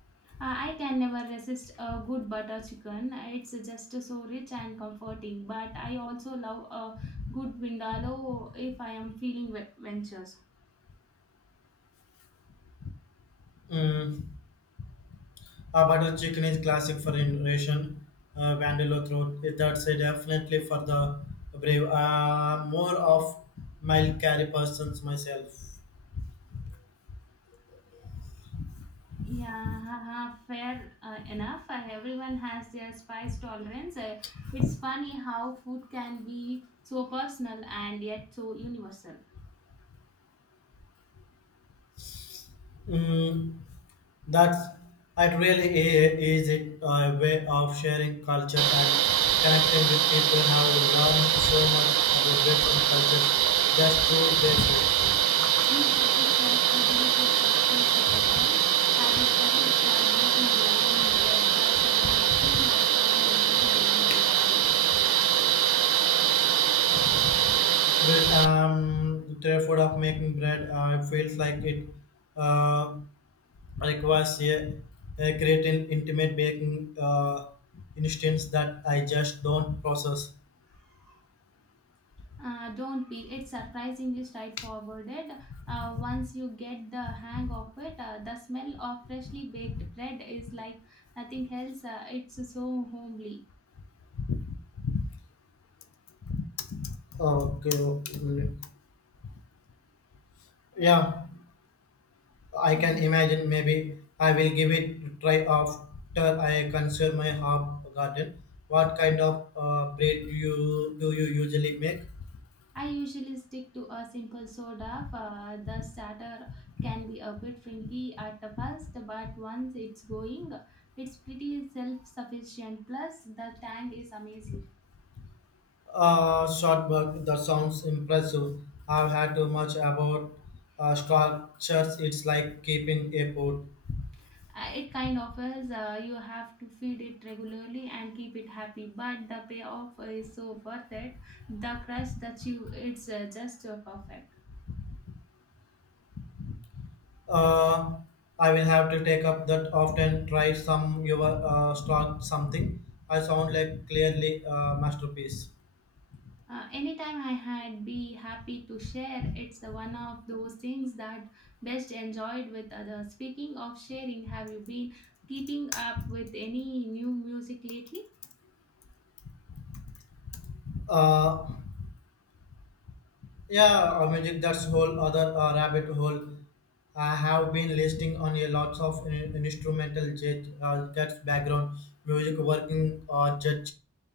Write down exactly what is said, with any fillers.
Uh, I can never resist a good butter chicken. It's just so rich and comforting. But I also love a good vindaloo if I am feeling ve- ventures. Mm, a butter chicken is classic for innovation. Uh, Vandalo throat. That's a definitely for the brave. Uh, more of mild carry persons myself. Yeah, haha, fair uh, enough. Uh, everyone has their spice tolerance. Uh, it's funny how food can be so personal and yet so universal. Mm, that's it really i- is it a way of sharing culture and connecting with people who learn so much about different cultures just through their food. Me too. It's like a delicious exchange together. Have you ever tried making your own bread? That's another thing I find incredibly rewarding. With um, the effort of making bread, uh, it feels like it uh, requires a, a great in- intimate baking uh, instance that I just don't process. Uh, don't be. It's surprisingly straightforward. Uh, once you get the hang of it, uh, the smell of freshly baked bread is like nothing else. Uh, it's so homely. Okay, okay. Yeah, I can imagine maybe I will give it a try after I consider my herb garden. What kind of uh, bread do you do you usually make? I usually stick to a simple soda. Uh, the starter can be a bit finicky at the first, but once it's going, it's pretty self sufficient. Plus, the tang is amazing. Uh, short work. That sounds impressive. I've had too much about uh, structures. It's like keeping a pot. Uh, it kind of is. Uh, you have to feed it regularly and keep it happy, but the payoff is so worth it. The crush that you, it's uh, just uh, perfect. Uh, I will have to take up that often. Try some your uh, start something. I sound like clearly a masterpiece. Uh, anytime I had be happy to share, it's uh, one of those things that best enjoyed with others. Speaking of sharing, have you been keeping up with any new music lately? Uh, Yeah, uh, music that's whole other uh, rabbit hole. I have been listening on a lots of in- instrumental jet uh, that's background music working uh, judge.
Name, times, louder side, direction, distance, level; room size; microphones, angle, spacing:
voice 1, 0.4-10.4 28.0-28.1 29.2-39.2 55.7-64.7 81.1-81.2 82.4-93.4 100.8-100.9 102.7-103.0 112.7-124.6 134.3-144.2 153.5-153.6 156.5-168.0, equal, ahead, 1.5 m, -38 dB
voice 2, 13.7-14.4 15.7-18.0 18.4-25.7 28.0-28.1 28.5-28.9 29.2-29.7 34.6-34.7 42.0-42.4 42.9-43.6 44.3-49.1 49.4-53.4 53.7-55.1 58.1-58.4 59.6-59.9 64.1-64.3 67.0-67.5 68.0-71.9 72.4-73.1 73.8-74.8 75.2-77.5 78.0-80.3 84.6-84.7 87.3-87.4 89.8-89.9 94.2-94.6 94.8-95.1 96.3-98.7 100.7-101.4 102.5-108.3 108.7-112.1 115.7-115.8 124.5-124.6 125.9-128.6 128.9-130.4 130.8-134.1 146.4-146.9 147.3-148.0 148.4-152.8 153.1-155.5 159.2-159.3 169.7-169.8 170.3-170.4 170.9-171.6 173.5-176.4 176.9-183.7, left 5 dB, 90° left, 0.5 m, -27 dB
sound 1, 48.6-68.5, right 11 dB, 75° right, 0.4 m, -23 dB
3.5 x 2.7 x 3.9 m
head